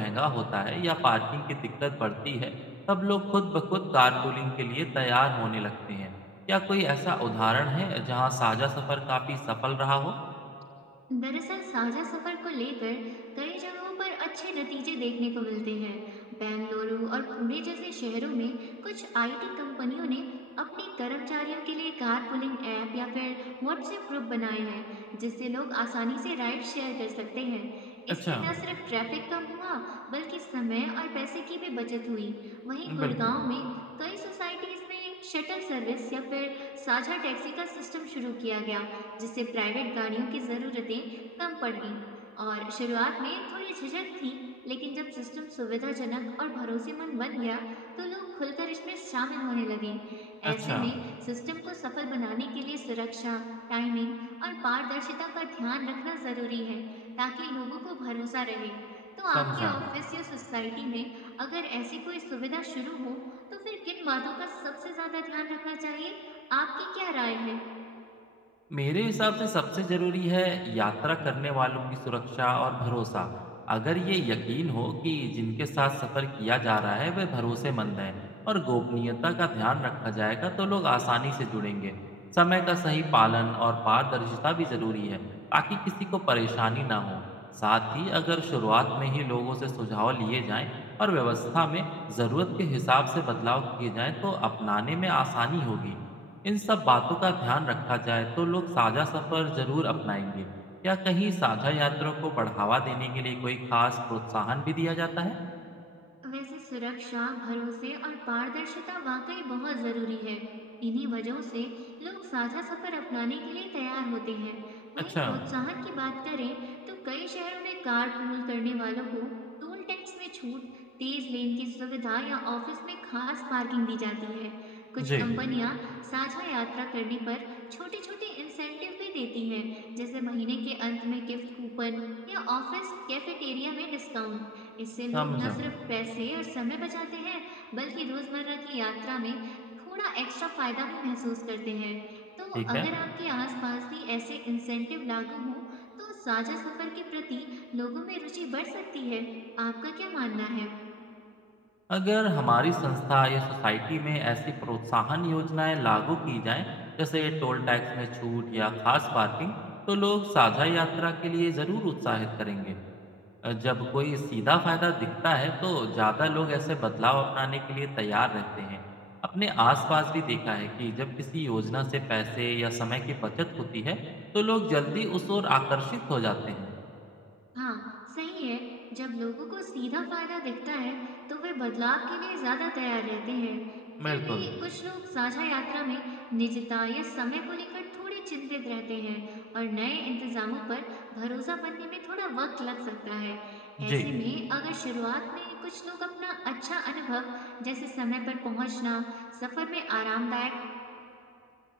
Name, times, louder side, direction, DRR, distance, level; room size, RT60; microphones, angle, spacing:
voice 1, 0.0-2.5 2.9-6.1 6.5-10.1 28.2-28.4 32.9-33.1 50.4-50.9 59.3-59.7 68.7-73.3 73.7-78.1 78.5-81.9 82.4-85.2 85.5-85.8 86.1-87.2 87.6-90.7 91.0-95.9 96.4-100.5 100.8-105.4 115.1-115.4 125.0-125.3 135.1-135.6 142.5-142.9 151.9-156.6 157.0-159.5 159.9-162.7 163.4-168.8 169.3-171.1 171.3-173.5 173.7-174.0 174.3-176.7 184.0-184.5 193.9-194.0, equal, 5° left, 3 dB, 1.5 m, -28 dB
voice 2, 11.1-20.2 20.6-33.7 34.0-42.0 42.4-44.4 44.6-47.6 48.0-58.8 59.2-67.6 106.2-110.4 110.8-120.7 121.0-142.0 142.4-150.7 177.5-177.8 178.1-178.6 178.9-183.8 184.0-200.5, right 1 dB, 25° right, -2 dB, 2.8 m, -34 dB
29.0 x 15.0 x 9.2 m, 2.7 s
head